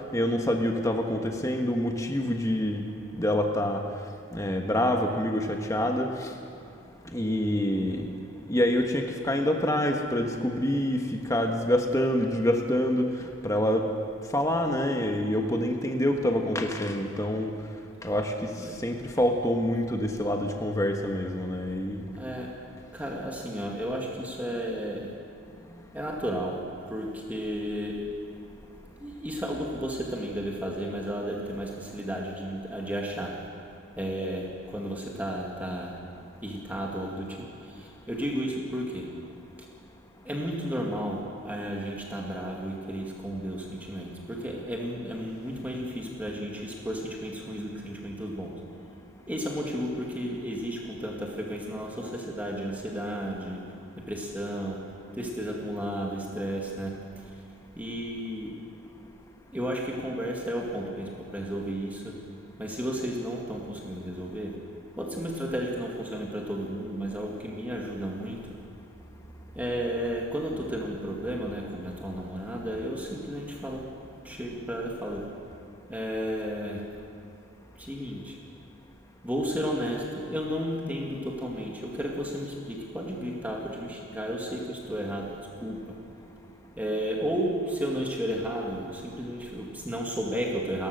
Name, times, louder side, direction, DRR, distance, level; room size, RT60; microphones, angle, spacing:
voice 1, 0.1-2.9 3.2-3.8 4.3-6.3 7.1-8.1 8.5-13.1 13.4-13.9 14.3-17.5 18.0-18.5 18.8-22.0, left 1 dB, 15° left, 3 dB, 1.4 m, -26 dB
voice 2, 22.1-22.5 22.9-25.1 25.9-26.6 26.9-28.2 29.0-33.5 34.0-36.0 36.4-39.1 39.6-39.7 40.2-48.5 49.3-53.6 54.0-54.8 55.1-57.3 57.8-58.6 59.5-62.2 62.6-64.6 65.0-68.6 69.5-73.9 74.2-75.3 75.9-76.9 77.8-78.4 79.2-86.0 86.8-90.9, equal, 10° right, -2 dB, 2.2 m, -33 dB
29.5 x 14.5 x 6.8 m, 2.5 s
head